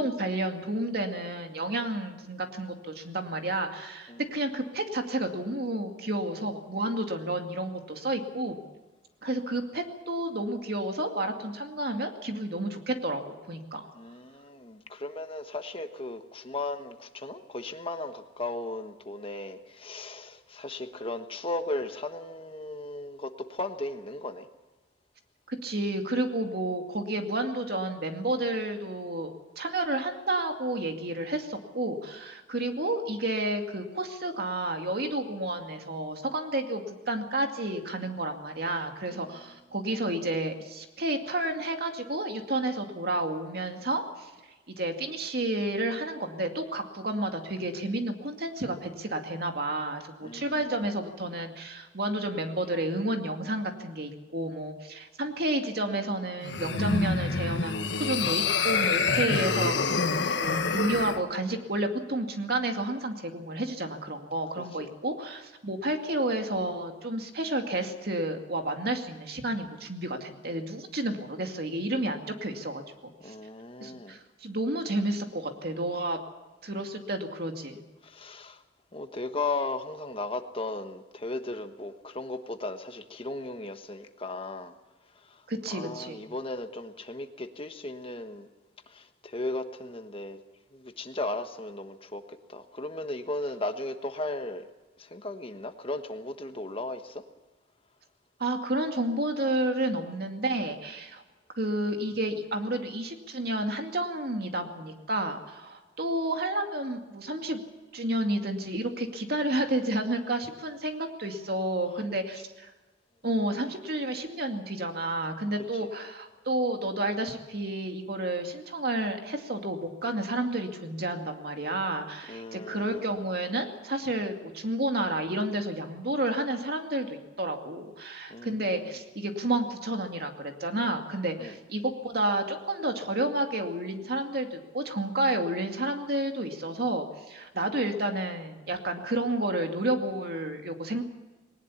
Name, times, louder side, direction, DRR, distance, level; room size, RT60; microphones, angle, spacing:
voice 1, 0.0-8.6 9.2-13.9 25.5-44.3 44.7-60.0 60.3-73.3 73.8-76.2 76.6-77.8 85.5-86.2 98.4-101.2 101.6-107.6 107.9-112.7 113.2-141.0, right 1 dB, 55° right, 4 dB, 2.3 m, -31 dB
voice 2, 13.9-24.5 39.1-39.3 50.2-50.7 64.6-64.9 73.2-74.2 78.0-78.6 78.9-84.7 85.2-88.5 88.9-90.4 90.7-92.2 92.5-94.7 95.0-97.2 111.9-112.0 122.3-123.1 128.3-128.9 131.4-131.6, left 2 dB, 30° left, 7 dB, 1.3 m, -36 dB
sound 1, 56.4-61.2, left 4 dB, 75° left, 1.5 m, -27 dB
20.0 x 19.5 x 7.2 m, 1.2 s
head